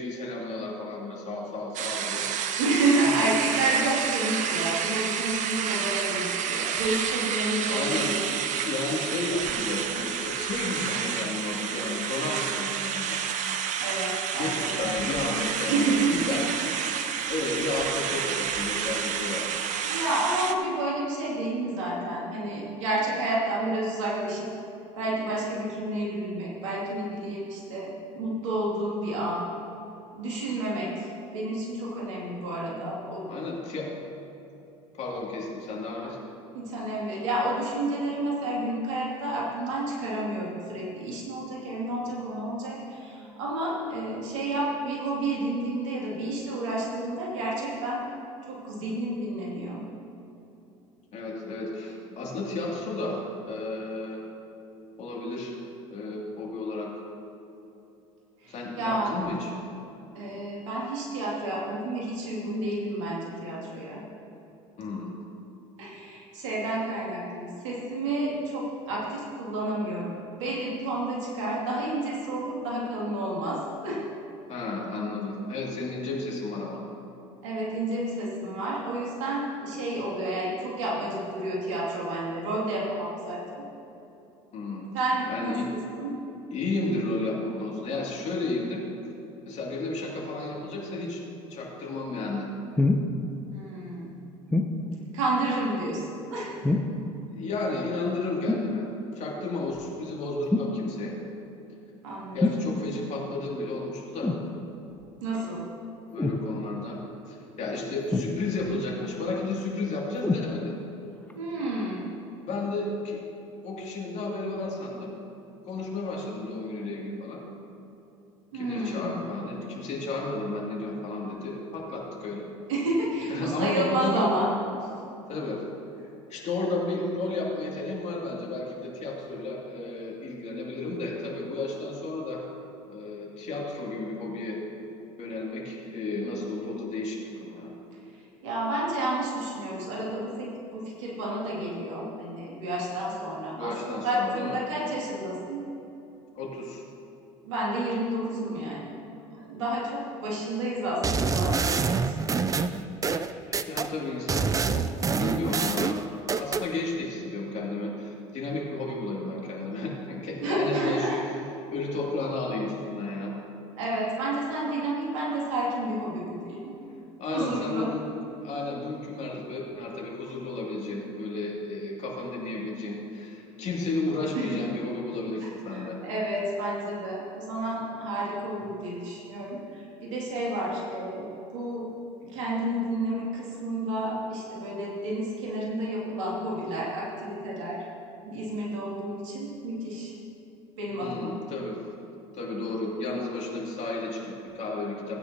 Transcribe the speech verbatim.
selamlıyorlar falan böyle sağ sağ sağ. Erkekler çok sevmiş ya. Böyle şeylerin yani şey yapıyor. Şey mi yani? Sonra evet. Evet ya. Ya ama bu böyle bir şey değil mi zaten? Hani gerçek hayattan biraz uzaklaşıp belki başka bir cümleyi bürünmek, belki ne bileyim işte mutlu olduğum bir an düşünmemek benim için çok önemli bu arada. O Aynen. Şey, pardon kestim sen devam et. hiç önemli değil. Ya o düşünceleri mesela günlük hayatta aklımdan çıkaramıyorum sürekli. İş ne olacak, ev ne olacak, o ne olacak? Ama e, şey yap, bir hobi edindiğimde ya da bir işle uğraştığımda gerçekten çok zihnim dinleniyor. Evet evet. Aslında tiyatro da eee, olabilir eee, hobi olarak. Sen Ya yaptın mı hiç? e, ben hiç tiyatro yapmadım ve hiç uygun değilim bence tiyatroya. Hmm. Şeyden kaynaklı. Sesimi çok aktif kullanamıyorum. Belli bir tonda çıkar. Daha incesi olur, daha kalın olmaz. Ha, anladım. Evet senin ince bir sesin var ama. Evet, ince bir sesim var. O yüzden şey oluyor yani çok yapmacık duruyor tiyatro bende. Rol de yapamam zaten. Hmm. Sen Ben iyi, nasılsın? iyiyimdir rol yapma konusunda. Yani şöyle iyiyimdir. Mesela birine bir şaka falan yapılacaksa hiç çaktırmam yani. Hı? Hmm. Hı? Kandırırım diyorsun. Hı? Yani inandırırım kendime. Çaktırmam, o sürprizi bozdurtmam kimseye. Gerçi Anladım. çok feci patladığım bile olmuştu da Nasıl? böyle konularda. Ya işte sürpriz yapılacakmış. Bana kimse sürpriz yapacağız demedi. Hmm. Ben de ki, o kişinin de haberi var sandım. Konuşmaya başladım doğum günüyle ilgili falan. Kimleri Hmm. çağırdı falan dedi. Kimseyi çağırmadım ben, ne diyorum falan dedi. Patlattık öyle. Bu Ama bak sayılmaz tabii, ama. tabii. İşte orada bir rol yapma yeteneğim var bence. Belki bir de tiyatroyla e, ilgilenebilirim de. Tabii bu yaştan sonra da e, tiyatro gibi bir hobiye yönelmek e, nasıl olur, o da değişik bir konu ya. Ya bence yanlış düşünüyoruz. Arada bu, fik- bu fikir bana da geliyor. Hani bu yaştan sonra. Bu yaştan Aslında sonra değil mi? baktığında kaç yaşındasın? otuz. Ben de yirmi dokuzum yani. Daha çok başındayız aslında bazı şeylerin. Ya tabii insan bilmiyorum ya. Aslında genç de hissediyorum kendimi. Dinamik bir hobi bulayım ben kendime. En azından şu ölü toprağını alayım üstümden ya. Evet, bence sen dinamik, ben de sakin bir hobi bulayım. Aynen sen de Huzurlu. müm aynen mümkün mertebe mertebe huzurlu olabileceğin, böyle e, kafanı dinleyebileceğin, kimseyle uğraşmayacağın bir hobi bulabilirsin sen de. Evet, bence de. O zaman harika olur diye düşünüyorum. Bir de şey var, e, bu kendini dinleme kısmında işte böyle deniz kenarında yapılan hobiler, aktiviteler. İzmir'de olduğum için müthiş benim adıma. Hmm, tabii tabii doğru. Yalnız başına bir sahile çıkıp bir kahve bir kitap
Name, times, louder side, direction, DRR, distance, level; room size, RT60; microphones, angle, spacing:
voice 1, 0.0-2.3 3.0-3.1 6.1-6.2 7.7-13.2 14.4-19.6 33.3-33.9 35.0-36.2 51.1-54.2 55.0-55.6 55.9-56.9 58.5-59.5 64.8-65.2 74.5-76.8 84.5-84.9 85.3-85.7 86.5-88.8 89.5-91.2 91.5-92.5 97.4-98.9 99.1-101.1 102.3-104.4 106.1-107.0 107.3-110.8 112.4-113.2 113.6-115.1 115.6-117.4 118.5-122.4 123.3-124.3 125.3-125.6 126.3-132.4 132.9-134.6 135.2-137.7 143.5-144.6 146.3-146.8 153.5-154.8 155.2-156.0 156.3-161.2 161.7-163.3 167.2-168.1 168.4-176.0 191.0-191.8 192.3-195.2, left 2 dB, 45° left, -2 dB, 2.7 m, -32 dB
sound 1, 1.7-20.5, right 8 dB, 50° right, 0.7 m, -30 dB
voice 2, 2.6-8.2 13.8-14.9 15.7-16.3 19.8-24.5 25.0-29.5 30.1-33.3 36.0-36.1 36.5-48.0 48.5-49.8 58.4-59.1 60.1-64.0 65.8-74.0 77.4-83.6 84.9-86.1 93.5-94.2 95.1-96.5 102.0-102.4 105.2-105.7 111.3-112.0 118.5-119.2 122.7-124.9 138.4-145.6 147.4-148.9 149.4-152.3 160.4-161.2 163.8-166.7 167.3-167.9 174.3-174.6 175.7-181.9 182.3-187.8 188.2-190.1 190.8-191.3, right 1 dB, 80° right, -4 dB, 2.6 m, -30 dB
sound 2, 92.8-93.1 94.5-94.8 96.6-97.0 98.5-98.7 100.5-100.8 102.4-102.7 104.2-104.5 106.2-106.4 108.1-108.7 110.2-110.5 111.3-111.4, left 2 dB, 10° left, 1.0 m, -25 dB
sound 3, 151.0-153.9 154.3-156.7, right 5 dB, 20° right, 0.5 m, -26 dB
16.5 x 9.4 x 2.9 m, 2.9 s
hypercardioid pair, 70°, 16 cm